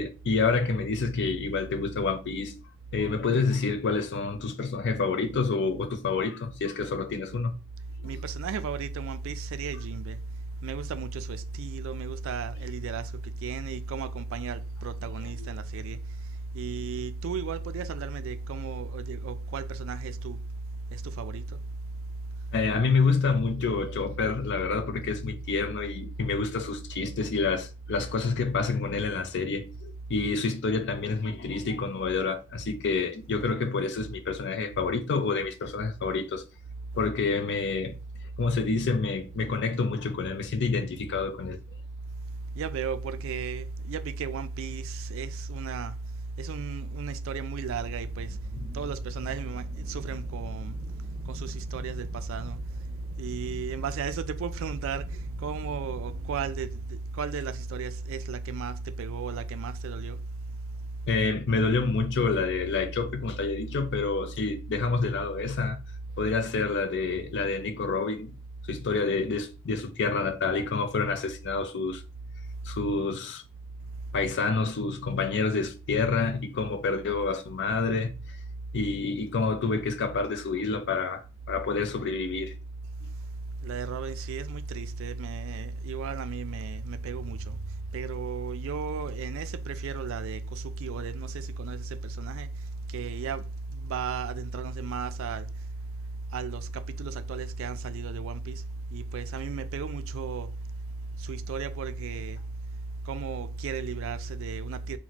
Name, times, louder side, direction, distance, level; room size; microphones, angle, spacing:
voice 1, 0.0-2.5 2.9-7.5 8.0-8.1 15.4-15.5 22.5-36.4 36.9-38.0 38.4-41.6 48.6-48.7 61.1-65.8 66.2-68.4 68.7-72.0 72.7-73.4 74.1-78.4 78.7-82.5, left 4 dB, 55° left, 0.5 m, -28 dB
voice 2, 8.0-10.2 10.6-13.1 13.4-16.0 16.5-20.4 20.9-21.4 42.6-45.9 46.4-48.3 48.7-50.8 51.3-52.6 53.2-55.0 55.4-60.2 83.6-87.6 87.9-92.5 92.9-93.4 93.7-95.5 96.3-98.6 98.9-100.5 101.2-102.4 103.1-105.0, right 4 dB, 65° right, 0.3 m, -34 dB
sound 1, 47.7-56.8, equal, 15° right, 1.7 m, -43 dB
4.1 x 2.1 x 2.8 m
head